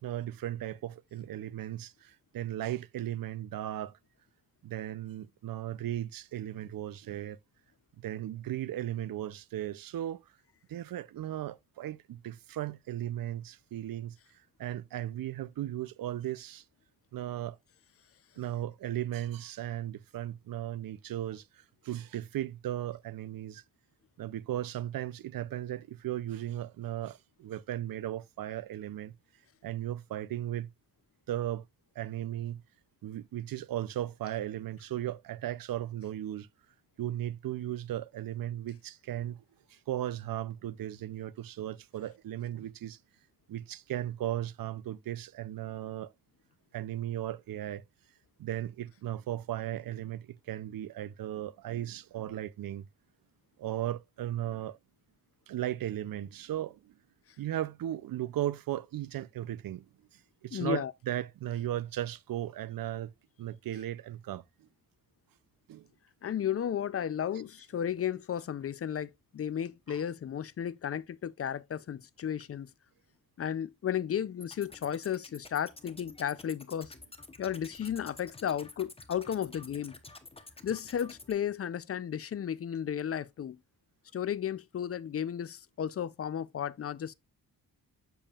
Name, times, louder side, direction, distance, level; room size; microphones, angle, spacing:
voice 1, 0.0-4.0 4.6-7.4 8.0-10.2 10.7-14.2 14.6-16.6 17.1-17.6 18.4-23.6 24.2-29.1 29.6-30.7 31.3-31.6 32.0-32.6 33.0-36.5 37.0-39.4 39.7-43.0 43.5-46.1 46.7-47.8 48.4-52.9 53.6-54.8 55.5-56.9 57.4-59.8 60.1-63.1 63.4-64.4 65.7-65.9 69.9-70.0, right 12 dB, 70° right, 0.5 m, -36 dB
voice 2, 60.5-60.9 66.2-72.7 73.4-76.9 77.4-80.0 80.6-83.6 84.1-87.1, left 9 dB, 40° left, 0.4 m, -34 dB
sound 1, 74.4-81.3, left 3 dB, 15° left, 0.9 m, -50 dB
7.2 x 7.0 x 2.3 m
wide cardioid pair, 125°, 35 cm